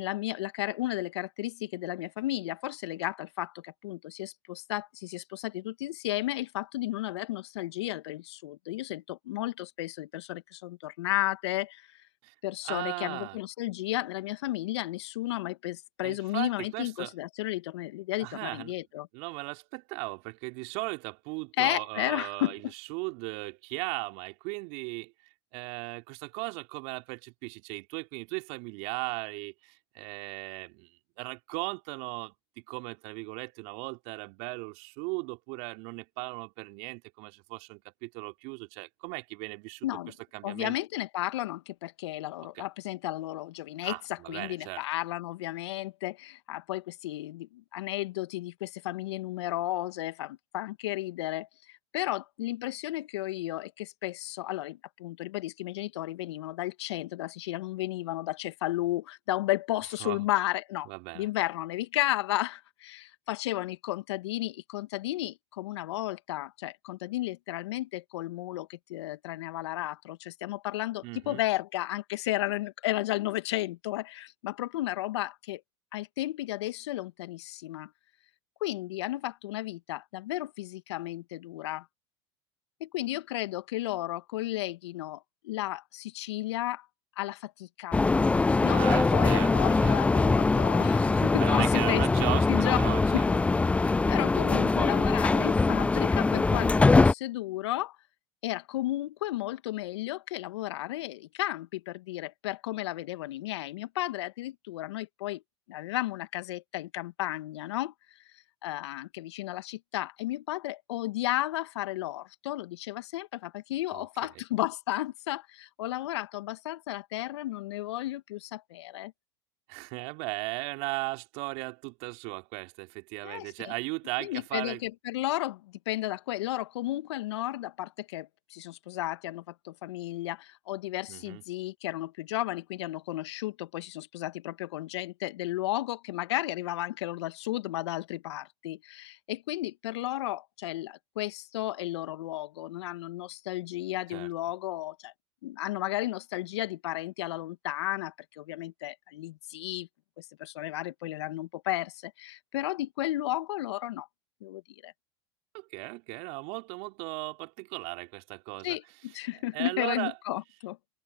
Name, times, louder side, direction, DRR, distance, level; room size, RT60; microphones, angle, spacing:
voice 1, 0.0-11.9 12.4-19.1 21.6-22.7 39.8-40.1 40.4-75.6 75.9-77.9 78.6-81.9 82.8-86.9 87.2-88.0 88.6-92.8 93.1-93.2 93.8-98.0 98.4-105.4 105.7-107.9 108.6-119.1 123.2-123.7 124.2-145.1 145.4-149.9 150.2-154.1 154.4-154.9 158.6-160.8, left 16 dB, 70° left, 1.9 m, -33 dB
voice 2, 12.6-13.4 16.0-17.1 18.2-18.7 19.1-22.6 22.9-25.1 25.5-30.9 31.2-32.3 32.7-39.9 40.3-40.8 42.5-42.6 43.8-44.8 60.0-60.2 60.9-61.3 71.0-71.4 88.5-89.5 89.8-90.0 91.4-93.2 113.9-114.1 119.7-124.8 131.1-131.4 144.1-144.3 155.5-158.8 159.5-160.1, right 30 dB, 60° right, 2.8 m, -37 dB
Bakerloo Line Train - On Train, 87.9-97.1, left 3 dB, 10° left, 0.3 m, -23 dB
open air
hypercardioid pair, 85°, 15 cm